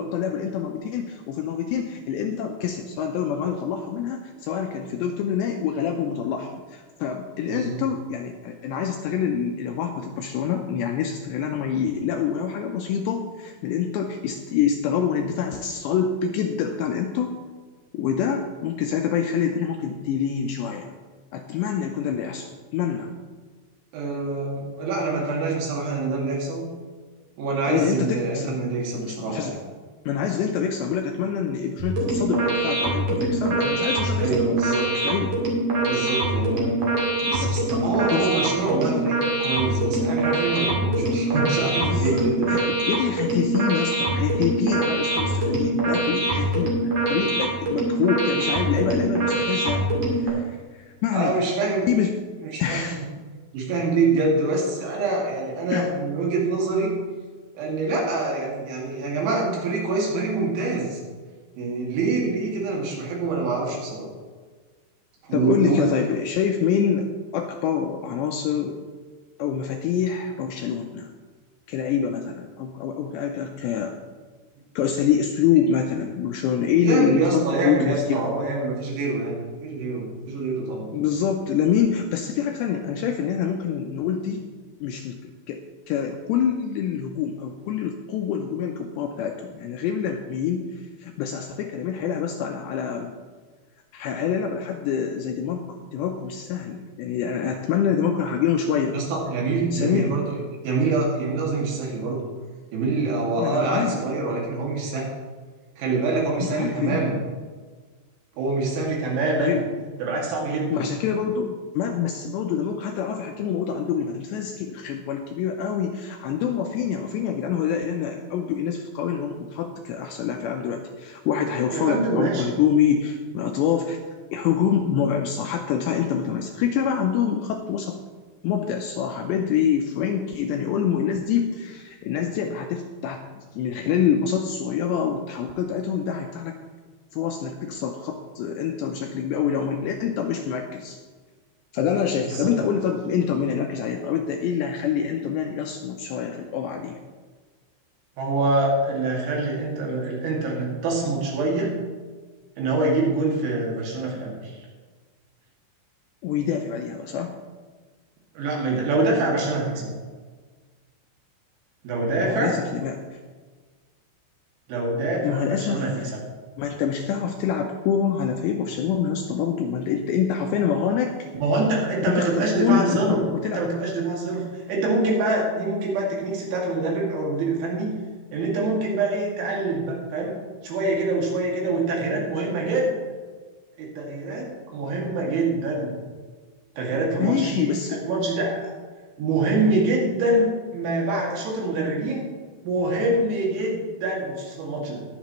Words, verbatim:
لعب الانتر مرتين وفي المرتين الانتر كسب سواء دوري المجموعات وطلعهم منها سواء كان في دور ثمن النهائي وغلبهم وطلعهم. فالانتر يعني انا عايز استغل الرهبه برشلونه يعني نفسي استغلها انهم يلاقوا ولو حاجه بسيطه من الانتر يستغلوا من الدفاع الصلب جدا بتاع الانتر وده ممكن ساعتها بقى يخلي الدنيا ممكن تلين شويه. اتمنى يكون ده اللي يحصل اتمنى. أه لا انا ما اتمناش بصراحه ان ده اللي يحصل وانا عايز انت تكسب من يكسب بصراحه. ما انا عايز انت تكسب بقول لك اتمنى ان برشلونه تصدر بتاع انت تكسب مش عايز اشوف بس مش فاهم دي مش مش فاهم مش فاهم ليه بجد. بس انا يعني انا من وجهه نظري ان لا يعني يا جماعه انتوا فريق كويس فريق ممتاز يعني ليه ليه كده انا مش بحبه وانا ما اعرفش بصراحه. طب قول لي كده طيب شايف مين اكبر عناصر او مفاتيح برشلونه كلاعيبه مثلا او او او ك كاساليب اسلوب مثلا برشلونه ايه اللي اصلا يعمل ناس عربيه ما فيش غيره يعني مفيش غيره مفيش غيره طبعا بالظبط لمين. بس في حاجه ثانيه انا شايف ان احنا ممكن نقول دي مش ككل الهجوم او كل القوه الهجوميه الجباره بتاعتهم يعني غير لامين. بس على فكره لامين هيلعب بس على على هيلعب لحد زي دي ماركو دي ماركو مش سهل يعني انا اتمنى دي ماركو هجيبه شويه بس يعني سمير برضه جميل جميل قصدي مش سهل برضه جميل هو عايز صغير ولكن هو مش سهل خلي بالك هو مش سهل تماما هو مش سهل تماما ده بالعكس صعب جدا. عشان كده برضه ما بس برضه ده ممكن حتى عارف حكيم موجود عندهم ليفاندوفسكي الخبره الكبيره قوي عندهم رافينيا رافينيا يا جدعان هو ده لان اول الناس بتقارن ان هو ممكن يتحط كاحسن لاعب في العالم دلوقتي واحد هيوفر لك هجومي من اطراف هجوم مرعب الصراحه حتى دفاع انت متميز. غير كده بقى عندهم خط وسط مبدع الصراحه بدري فرانكي داني اولمو الناس دي الناس دي هتفتح من خلال الباصات الصغيره والتحركات بتاعتهم ده هيفتح لك فرص انك تكسر خط انتر بشكل كبير قوي لو انت مش مركز. فده انا شايف. طب انت قول لي طب انتر مين اللي مركز عليه؟ طب انت ايه اللي هيخلي انتر ميلان يصمد شويه في القرعه دي؟ هو اللي هيخلي انتر الانتر تصمد شويه ان هو يجيب جول في برشلونه في الاول ويدافع بعديها صح؟ لا ما لو دافع برشلونه هتكسب. لو دافع لو دافع برشلونه هتكسب. ما انت مش هتعرف تلعب كوره على فريق برشلونه يا اسطى برضه ما انت انت حرفيا مهانك. ما هو انت انت ما بتبقاش دفاع صفر وتلعب ما بتبقاش دفاع صفر. انت ممكن بقى دي ممكن بقى التكنيكس بتاعت المدرب او المدير الفني ان انت ممكن بقى ايه تقلب بقى فاهم شويه كده وشويه كده والتغييرات مهمه جدا. التغييرات مهمه جدا. تغييرات ماشي بس الماتش ده مهم جدا ما بعد شوط المدربين مهم جدا في الماتش ده.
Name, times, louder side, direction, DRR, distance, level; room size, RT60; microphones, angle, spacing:
voice 1, 0.0-17.3 17.9-20.9 21.3-23.1 27.7-28.5 28.8-29.5 30.1-34.8 35.0-35.3 37.4-37.6 38.1-38.3 41.8-42.6 42.9-51.5 51.9-52.1 52.6-53.0 55.7-55.9 65.3-67.1 67.3-68.8 69.4-71.1 71.7-74.0 74.8-78.3 80.9-84.4 84.8-85.6 85.9-93.1 93.9-99.0 99.7-100.1 103.4-103.9 106.4-107.0 109.4-109.6 110.7-124.0 124.3-128.0 128.4-136.6 137.1-141.0 141.7-147.0 156.2-157.3 162.3-163.2 165.2-165.8 166.6-171.3 172.1-173.6 187.2-188.0, left 8 dB, 80° left, 3 dB, 2.6 m, -26 dB
voice 2, 7.5-7.8 23.9-26.7 27.4-29.6 34.2-34.8 35.8-36.8 37.2-42.9 51.1-51.9 52.4-53.1 53.5-56.9 57.5-61.0 61.6-64.1 65.2-65.9 76.8-80.9 98.9-100.3 100.6-102.2 102.7-105.1 105.8-107.2 108.4-109.6 110.0-110.9 121.7-122.6 142.2-142.5 148.2-151.7 152.6-154.5 158.4-159.9 161.8-162.6 164.7-165.9 171.4-177.9 178.3-180.3 180.6-182.9 183.8-185.9 186.8-188.7 189.2-192.3 192.6-195.0, right 3 dB, 75° right, -2 dB, 4.6 m, -25 dB
sound 1, 31.8-50.3, right 1 dB, 45° right, 2.6 m, -24 dB
20.5 x 7.4 x 3.1 m, 1.4 s
omnidirectional pair, 5.6 m